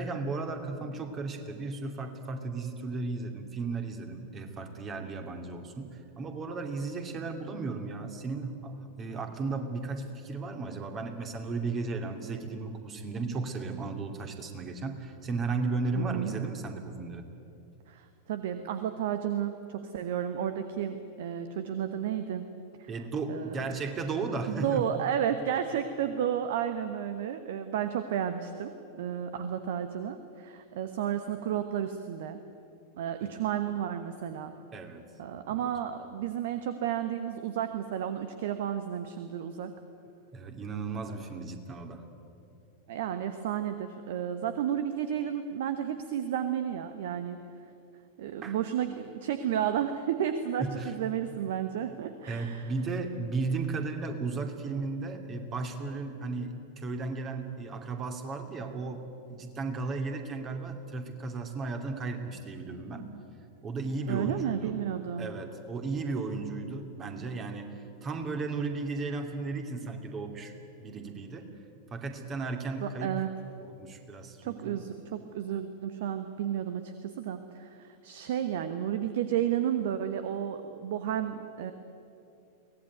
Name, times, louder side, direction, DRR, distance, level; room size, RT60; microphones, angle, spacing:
voice 1, 0.0-17.2 22.9-24.8 33.2-33.4 34.7-35.0 35.5-35.7 40.3-42.0 48.4-48.6 50.6-50.9 52.3-59.0 59.3-63.1 63.6-64.7 65.2-70.5 70.8-71.5 71.9-73.2 73.6-74.8, right 3 dB, 25° right, 5 dB, 2.6 m, -35 dB
voice 2, 15.9-16.3 17.9-22.5 22.8-22.9 23.3-23.8 24.5-32.4 33.0-34.5 35.2-39.7 42.9-47.4 48.2-52.7 64.1-65.3 72.8-73.3 74.4-81.7, right 9 dB, 55° right, 9 dB, 1.2 m, -32 dB
23.5 x 18.0 x 9.4 m, 2.7 s
figure-of-eight pair, 90°, 0 cm